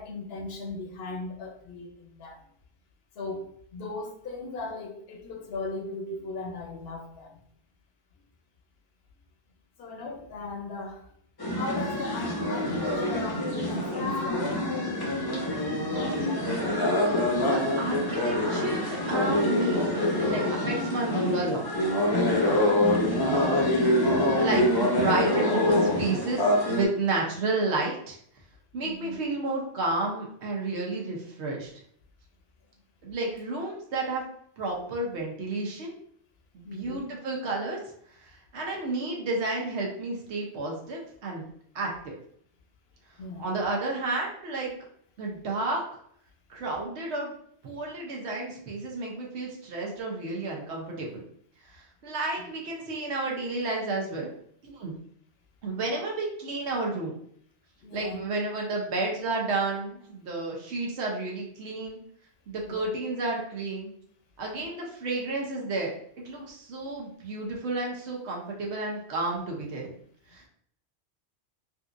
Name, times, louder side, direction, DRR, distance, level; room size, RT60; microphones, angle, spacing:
voice 1, 0.0-2.4 3.2-7.4 9.8-11.1 11.5-14.7 23.1-23.4 28.8-29.2 36.6-37.0 43.2-43.5 57.8-58.2 62.7-62.9, left 3 dB, 70° left, 3 dB, 0.8 m, -38 dB
sound 1, 11.4-26.9, left 1 dB, 30° left, 0.5 m, -25 dB
voice 2, 17.4-19.9 20.3-21.9 22.4-22.9 23.2-23.7 24.4-28.2 28.7-31.7 33.0-34.2 34.6-35.9 36.5-37.8 38.2-41.4 41.7-42.1 43.4-44.7 45.2-45.8 46.5-47.3 47.6-51.2 51.7-54.3 54.6-54.9 55.6-57.2 57.9-62.0 62.5-63.9 64.4-65.9 66.2-69.9 70.3-70.5, right 2 dB, 85° right, -1 dB, 1.1 m, -31 dB
3.6 x 2.7 x 2.4 m, 0.66 s
omnidirectional pair, 1.1 m